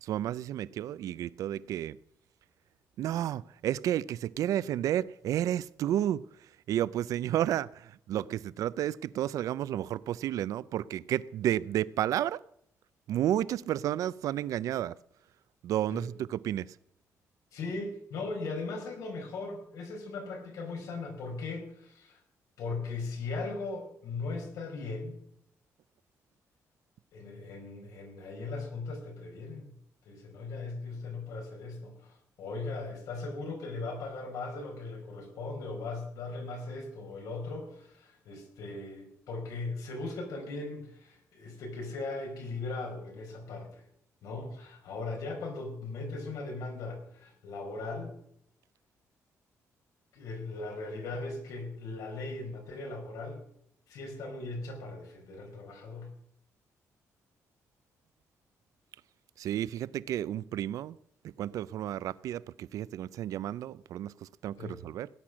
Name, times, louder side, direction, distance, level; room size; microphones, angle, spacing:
voice 1, 0.0-2.0 3.0-12.4 13.1-15.0 15.6-16.8 59.4-61.0 61.2-65.1, right 11 dB, 80° right, 0.5 m, -32 dB
voice 2, 17.5-22.2 22.6-25.2 27.1-29.7 30.0-43.8 44.2-48.1 50.1-53.4 53.9-56.1 64.6-64.8, left 3 dB, 85° left, 4.8 m, -38 dB
18.0 x 10.5 x 6.2 m
cardioid pair, 165°, 6 cm